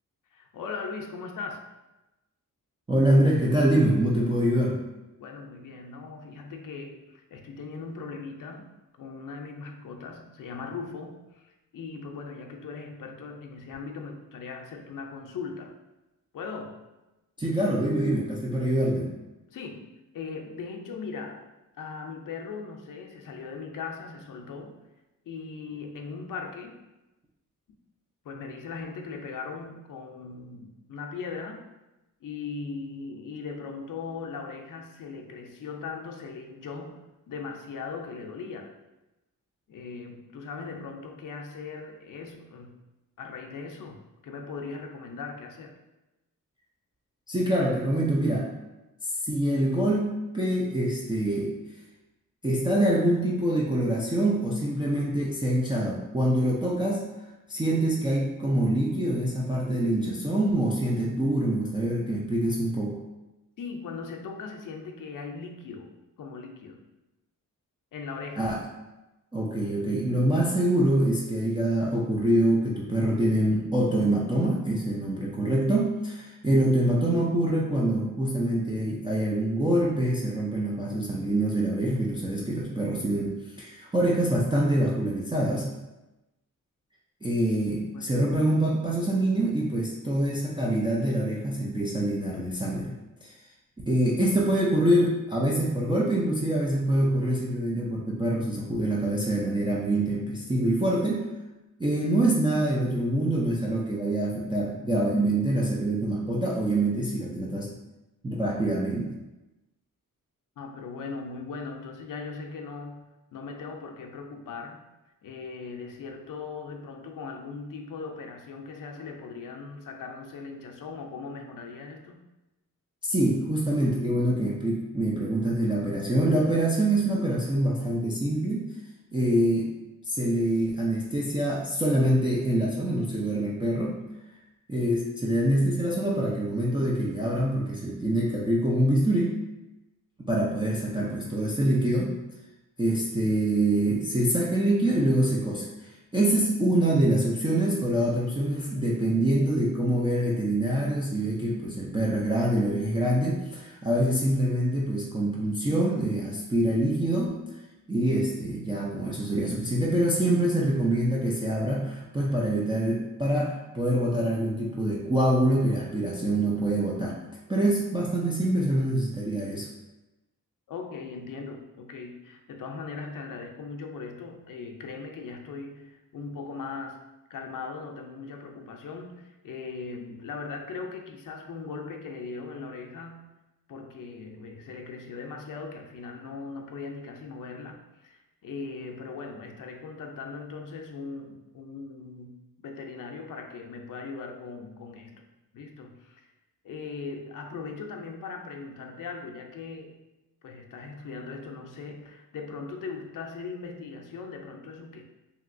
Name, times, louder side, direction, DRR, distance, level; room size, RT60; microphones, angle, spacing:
voice 1, 0.3-1.7 5.2-8.7 9.0-15.8 16.3-16.8 19.5-21.5 21.8-24.8 25.3-26.8 28.2-31.6 32.2-38.7 39.7-42.8 43.2-45.8 63.6-65.9 66.2-66.8 67.9-68.6 87.9-88.2 110.6-114.8 115.2-122.2 170.7-177.0 177.3-183.3 183.7-195.2 195.5-196.3 196.6-200.0 200.4-205.0, left 4 dB, 70° left, 3 dB, 0.5 m, -39 dB
voice 2, 2.9-4.8 17.4-19.1 47.3-48.5 49.2-51.5 52.4-57.1 57.5-63.0 68.4-68.6 69.3-85.7 87.2-92.9 93.2-93.3 93.9-101.3 101.8-107.7 108.2-109.1 123.1-128.6 129.1-129.7 130.1-134.0 134.7-139.3 140.2-142.1 142.8-157.3 157.9-167.2 167.5-169.7, right 1 dB, 15° right, -5 dB, 0.3 m, -25 dB
2.9 x 2.7 x 2.5 m, 1.0 s
wide cardioid pair, 120°, 34 cm